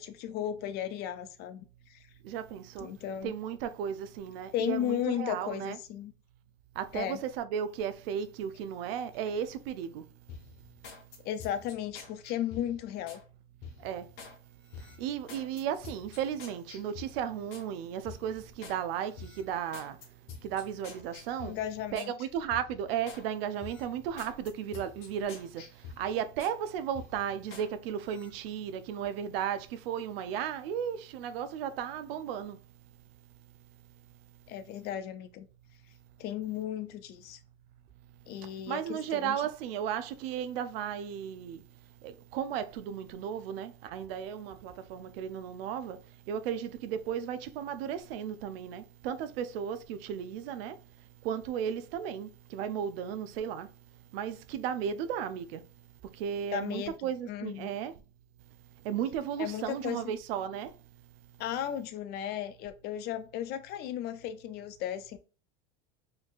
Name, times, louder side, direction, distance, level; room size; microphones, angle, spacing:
voice 1, 0.0-2.0 2.8-3.3 4.5-6.1 6.9-7.2 11.2-13.2 21.4-22.1 34.5-35.5 36.2-37.4 38.3-39.4 56.5-56.9 57.3-57.7 59.4-60.1 61.4-65.2, left 10 dB, 35° left, 0.4 m, -35 dB
voice 2, 2.2-2.9 3.2-5.8 6.8-10.1 13.8-14.1 15.0-20.0 20.4-21.6 21.9-25.6 26.0-32.6 38.7-41.6 42.0-46.0 46.3-50.8 51.2-53.7 54.1-55.6 56.1-57.9 58.8-60.7, right 9 dB, 85° right, 0.5 m, -35 dB
sound 1, 10.3-13.2 13.6-14.4 14.7-17.7 18.1-18.8 19.1-22.1 22.5-23.2 23.6-26.6 26.9-27.7 28.0-28.3, left 5 dB, 55° left, 1.3 m, -48 dB
4.2 x 3.2 x 2.4 m
supercardioid pair, 150°, 29 cm